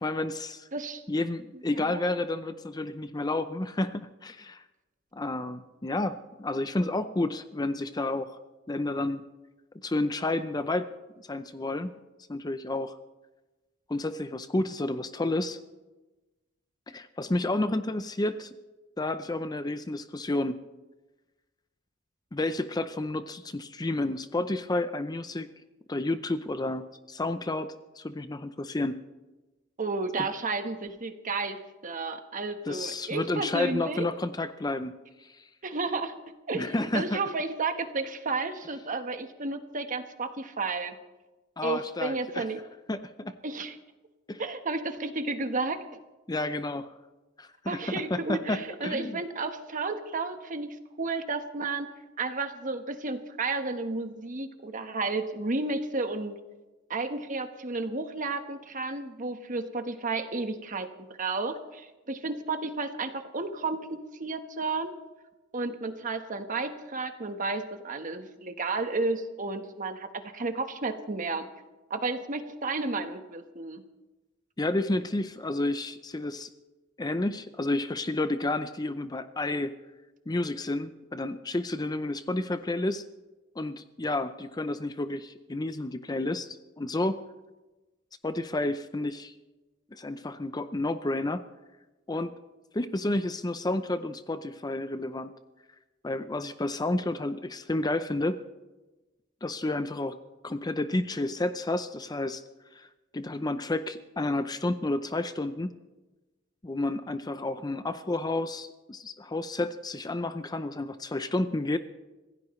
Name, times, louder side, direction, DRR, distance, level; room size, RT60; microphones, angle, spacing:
voice 1, 0.0-0.7 1.1-4.6 5.1-8.4 8.7-9.2 9.8-10.9 11.3-12.0 12.3-13.0 13.9-15.6 16.9-18.5 19.0-20.6 22.3-25.5 25.9-29.0 30.2-30.3 32.7-34.9 35.2-35.5 36.5-37.2 41.6-42.5 42.9-43.3 44.3-44.4 46.3-46.9 47.4-49.2 74.6-76.5 77.0-79.8 80.3-83.0 83.6-87.2 88.2-89.3 89.9-91.5 92.1-92.3 92.7-95.3 96.0-98.4 99.4-100.2 100.4-102.4 102.7-102.9 103.1-105.8 106.6-111.8, left 2 dB, 20° left, 11 dB, 0.6 m, -30 dB
voice 2, 0.7-1.0 1.7-2.0 29.8-34.1 35.6-36.1 36.5-40.9 41.6-42.6 43.4-43.8 44.4-46.0 47.7-51.9 52.2-56.3 56.9-60.9 61.2-64.9 65.5-71.5 71.9-73.8, right 3 dB, 40° right, 7 dB, 1.3 m, -32 dB
25.5 x 16.0 x 3.2 m, 1.1 s
head